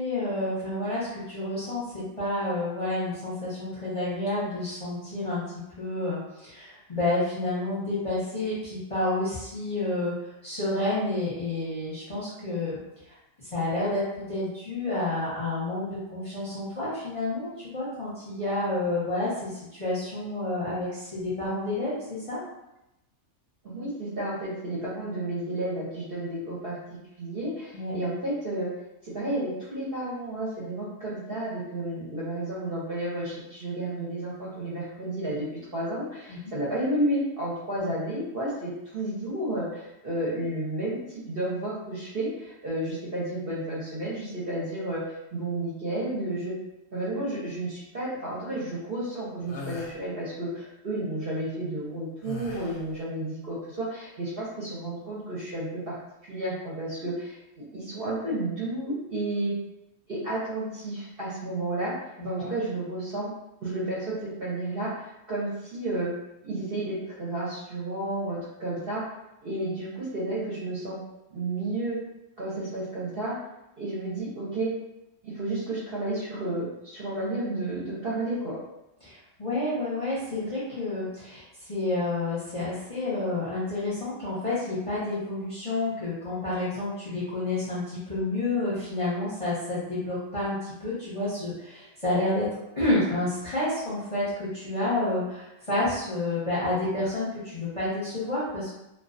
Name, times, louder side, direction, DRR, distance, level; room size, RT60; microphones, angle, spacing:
voice 1, 0.0-5.4 5.8-12.8 13.1-14.0 14.3-22.4 27.7-27.9 36.3-36.6 37.8-37.9 62.2-62.5 79.0-92.4 92.8-98.8, left 2 dB, 30° left, -9 dB, 0.7 m, -29 dB
voice 2, 23.6-26.8 27.2-28.7 29.0-45.0 45.3-46.5 46.9-55.9 56.2-59.5 60.1-61.9 62.2-63.3 63.6-64.9 65.3-66.1 66.4-69.0 69.4-71.0 71.3-72.0 72.4-73.3 73.8-74.7 75.2-78.6, right 1 dB, 55° right, -8 dB, 0.7 m, -31 dB
sound 1, 49.5-50.0 52.2-52.9, left 3 dB, 65° left, 0.8 m, -39 dB
2.2 x 2.2 x 2.5 m, 0.91 s
omnidirectional pair, 1.4 m